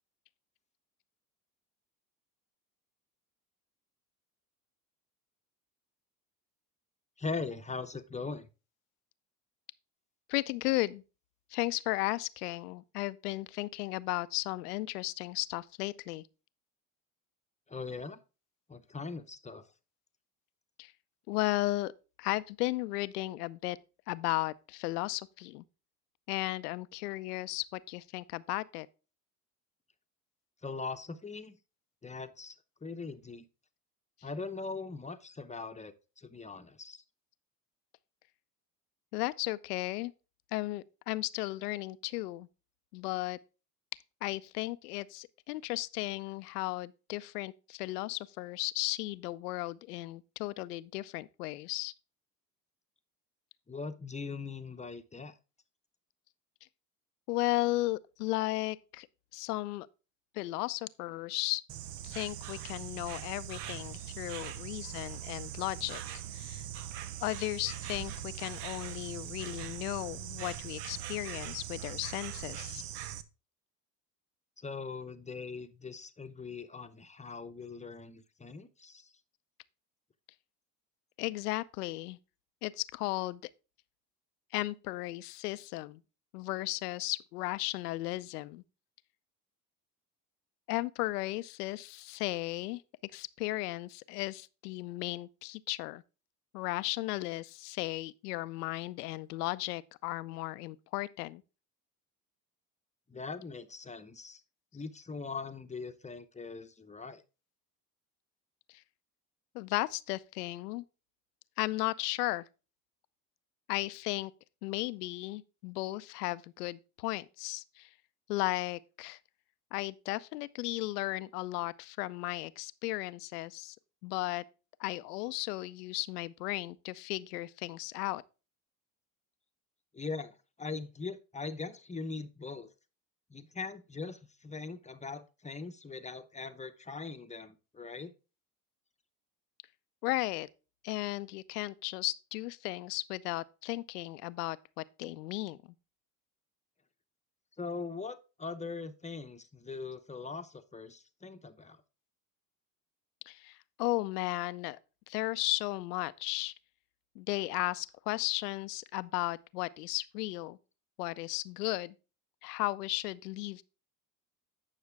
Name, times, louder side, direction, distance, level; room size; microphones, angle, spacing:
voice 1, 7.2-8.5 17.7-18.2 18.7-19.7 30.6-31.6 32.0-32.5 32.8-33.5 34.2-37.0 53.7-55.3 74.6-79.1 103.1-104.4 104.7-107.2 129.9-132.7 133.3-138.1 147.6-151.8, left 4 dB, 15° left, 0.8 m, -41 dB
voice 2, 10.3-11.0 11.5-16.2 20.8-20.9 21.3-21.9 22.2-23.8 24.1-25.6 26.3-28.9 39.1-40.1 40.5-42.5 42.9-43.4 44.2-51.9 57.3-59.1 59.3-59.9 60.3-61.6 62.0-66.0 66.3-66.6 67.2-72.8 81.2-82.2 82.6-83.4 84.5-86.0 86.3-88.6 90.7-96.0 96.5-101.4 108.7-108.8 109.5-110.8 111.6-112.5 113.7-114.3 114.6-117.9 118.3-119.2 119.7-123.8 124.0-124.4 124.8-128.2 140.0-140.5 140.8-145.6 153.3-154.8 155.1-156.5 157.2-160.6 161.0-161.9 162.4-163.6, left 19 dB, 80° left, 0.6 m, -35 dB
Insect, 61.7-73.2, right 11 dB, 60° right, 0.9 m, -41 dB
9.8 x 5.8 x 3.4 m
hypercardioid pair, 75°, 45 cm